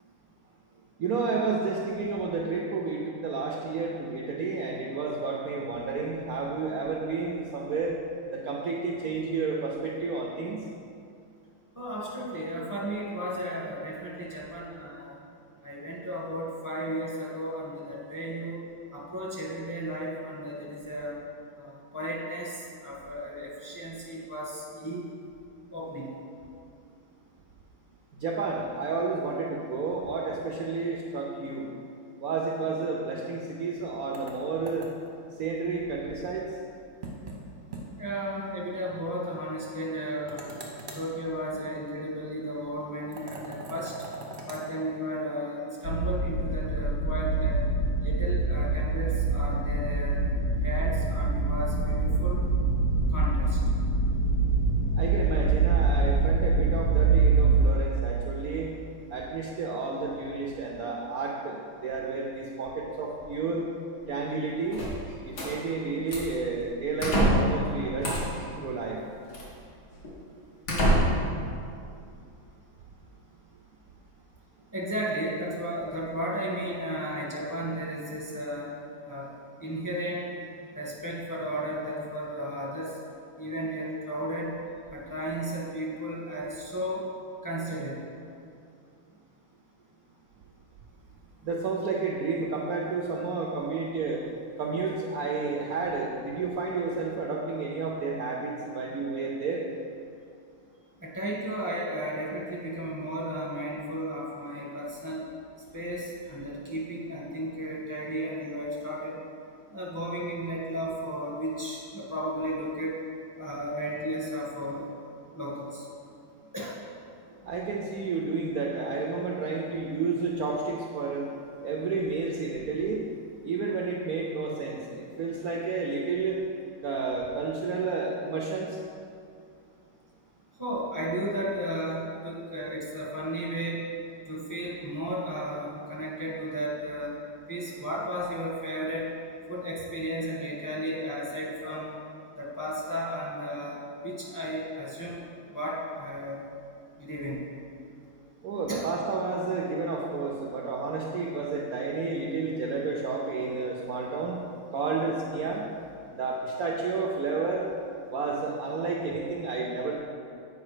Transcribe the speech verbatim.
You know, I was just thinking about the trip we took the last year to Italy, and it was got me wondering, have you ever been somewhere that completely changed your perspective on things? Oh, absolutely. Uh, for me, it was uh, definitely Japan. Uh, I went to about five years ago, and that way you approach everyday life, and uh, there is a uh, quietness of uh, efficiency. It was e-opening. Japan, I always wanted to go. What especially struck you? Was it was the bustling cities or the more scenery countrysides? Yeah, a bit of both. Honestly, the Tokyo was uh, incredibly the overwhelming at the first, but then you are uh, stumbled into that uh, quite uh, little uh, temples or their uh, heads, and it was beautiful contrast. I can imagine. I felt a bit of that in of Florence actually. Amidst all the tourists and the art, there were these pockets of pure tangibility. It made me really uh, realize how much we rush through life. Exactly, that's what, that what I mean. Uh, in Japan, there is this uh, uh, inherent respect for order that for uh, others, even in crowded uh, trains, and people are so considerate. That sounds like a dream compared to some uh, community commutes I had. Did you find yourself adopting any of their habits while you were there? At Taito, I uh, definitely become more uh, mindful of my personal space and that keeping uh, think uh, tidy, and you have started uh, going in net love uh, which probably look at uh, endless of uh, locals. I can see you doing that. I remember trying to use chopsticks for every meal in Italy, even when it made no sense. It feels like a little uh, cultural uh, immersions. Oh, I do that. Uh, look, uh, it's a funny way to feel more uh, connected to that uh, piece. What was your favorite food experience in Italy uh, aside from the pasta and uh, which I assume what uh, living? Oh, the pasta was uh, given, of course, but honestly, it was a tiny little gelato shop in a small town called Skia. The pistachio flavor was unlike anything I'd ever.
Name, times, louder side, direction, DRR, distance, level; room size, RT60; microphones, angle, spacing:
voice 1, 1.0-8.0 8.3-10.6 28.2-31.7 32.2-34.9 35.4-36.6 55.0-58.7 59.1-63.7 64.1-64.8 65.2-68.2 68.6-69.0 91.4-94.2 94.6-99.6 117.4-121.3 121.6-123.0 123.4-126.4 126.8-128.8 148.4-154.4 154.7-155.6 156.1-157.7 158.1-160.0, right 4 dB, 85° right, -1 dB, 0.8 m, -31 dB
voice 2, 11.8-15.1 15.6-18.6 18.9-21.1 21.6-22.6 22.8-25.0 25.7-26.1 38.0-40.6 40.9-43.9 44.4-47.6 48.0-50.2 50.6-52.4 53.1-53.6 74.7-78.7 79.0-79.3 79.6-80.3 80.7-82.9 83.4-84.5 84.9-87.0 87.4-88.0 101.0-105.2 105.7-109.2 109.7-112.9 113.4-114.9 115.3-115.8 116.5-116.8 130.6-133.8 134.3-137.1 137.5-139.1 139.5-141.9 142.4-143.8 144.0-145.2 145.5-146.4 147.0-147.4 148.7-148.9, equal, 10° left, -5 dB, 1.0 m, -34 dB
sound 1, 34.1-35.2 37.0-37.4 37.7-37.9 38.2-38.3 40.3-41.1 43.1-44.6, right 2 dB, 40° right, 0.7 m, -41 dB
sound 2, 45.8-57.6, right 3 dB, 75° left, 0.5 m, -25 dB
sound 3, 64.7-65.5 66.1-66.4 67.0-67.6 68.0-68.4 69.3-69.5 70.0-70.1 70.7-71.3, right 1 dB, 55° left, 2.1 m, -25 dB
8.3 x 5.0 x 4.9 m, 2.4 s
omnidirectional pair, 2.3 m